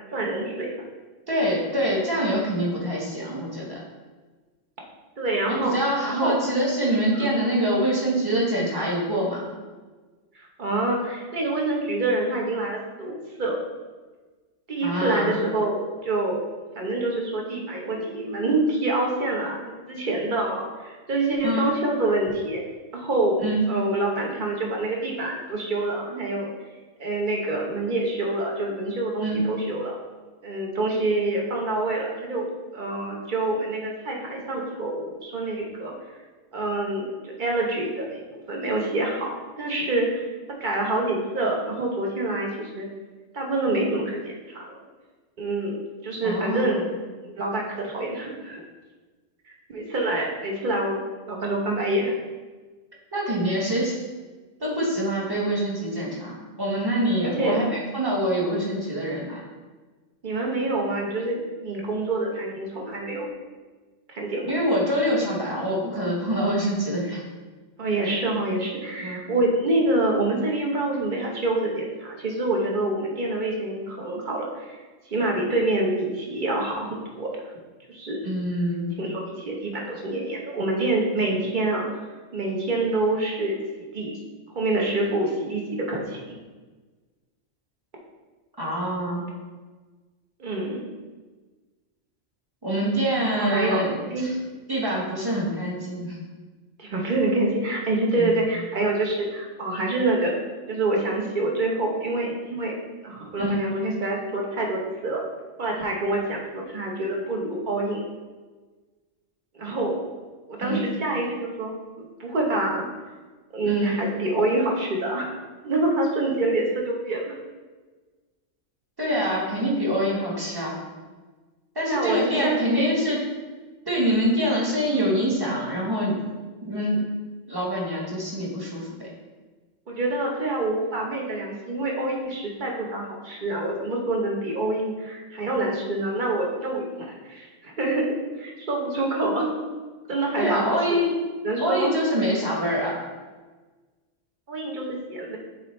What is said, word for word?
断人水吧。对对，这样有肯定不太行，我觉得。对，然后我比较然后好奇的是，你们店的那个卫生局的检查有过吗？啊，那个卫生局的人他已经来了四五次了。第一次来的啊，时候就反正就是说地板有问题，门踢凹陷了，之前的啊，就一些装嗯修的问题。然后嗯呃，我老板他们就把那个地板都修了，还有呃那个门也修了，就是能修的东西嗯都修了。嗯，东西也放到位了。他就呃就我们那个菜牌上的错误，说那个嗯就 allergy 的那一部分没有写好，但是他改了好几次了，然后昨天来其实大部分都没怎么可检查了。嗯，就是反正哦老板可讨厌他了，每次来每次来我老板都翻白眼。那肯定谁喜都不喜欢被卫生局检查。我们那里而且我还没碰到过有卫生局的人来。你们没有吗？就是你工作的餐厅从来没有看见过。因为我周六上班啊，我不可能碰到卫生局的人。哦，也是哈，也是。嗯我那个我们这边不知道为什么被他揪着检查。其实我觉得我们店的卫生已经很好了，起码比对面米奇要好很多吧。就是嗯听说米奇的地板都是黏黏的，我们店每天啊，每天都是洗地，后面的师傅洗地洗的可勤。啊，嗯，我们然后还有店哎，地板不是很干净。地方不是很干净。哎，对对对，还有就是哦，还是那个，就是我想起我最后，因为因为、啊我老板娘昨天实在是说太多次了，后来她还跟我讲说，她还觉得不如 all in。然后我当时嗯，下意识就说不会吧，嗯，还是比 all in 好吃的。然后她瞬间脸色就变了。对呀，肯定比欧印好吃啊。但是对啊，我这个店肯实在是被定是对你们店的生意有影响，然后你们老板娘就心里不舒服呗。我觉得对啊，我无法昧着良心，因为 all in 实在不咋好吃啊，我怎么说能比 all in 还要难吃呢？那我那我说不出口啊，真的害对呀，怕好吃，欧印只能说 欧印就是没啥味儿啊。all in 就是咸味。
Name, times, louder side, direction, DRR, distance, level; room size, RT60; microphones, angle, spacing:
voice 1, 0.1-0.7 5.2-5.7 6.1-6.3 7.2-7.3 10.3-13.6 14.7-16.4 16.8-22.6 22.9-26.5 27.0-30.0 30.4-35.9 36.5-38.2 38.5-42.9 43.3-44.7 45.4-45.8 46.0-46.8 47.2-48.6 49.7-51.0 51.3-52.2 57.2-57.7 60.2-63.3 64.1-64.5 67.8-74.8 75.1-77.3 77.9-78.2 79.0-81.9 82.3-83.6 83.9-84.2 84.5-86.4 90.4-90.8 93.3-93.9 94.1-94.3 95.3-95.4 96.8-100.3 100.7-102.7 103.0-105.2 105.6-108.0 109.6-110.0 110.5-112.9 113.5-115.3 115.6-117.4 121.8-122.9 129.9-138.1 138.4-139.6 140.1-140.7 141.4-141.9 144.5-145.4, right 2 dB, 40° right, -1 dB, 1.1 m, -26 dB
voice 2, 1.3-3.8 5.5-9.5 14.8-15.3 21.4-21.7 23.4-23.6 29.2-29.4 46.2-46.8 53.1-54.0 54.6-59.4 64.5-67.2 69.0-69.3 78.2-79.0 88.6-89.2 92.6-93.9 94.2-94.3 94.7-96.2 98.2-98.4 103.4-103.6 110.6-110.9 113.6-114.0 119.0-120.8 121.7-123.2 123.9-126.2 126.6-127.0 127.5-129.1 140.4-141.1 141.6-143.0, equal, 20° right, -4 dB, 1.3 m, -25 dB
7.3 x 4.3 x 3.2 m, 1.3 s
omnidirectional pair, 1.3 m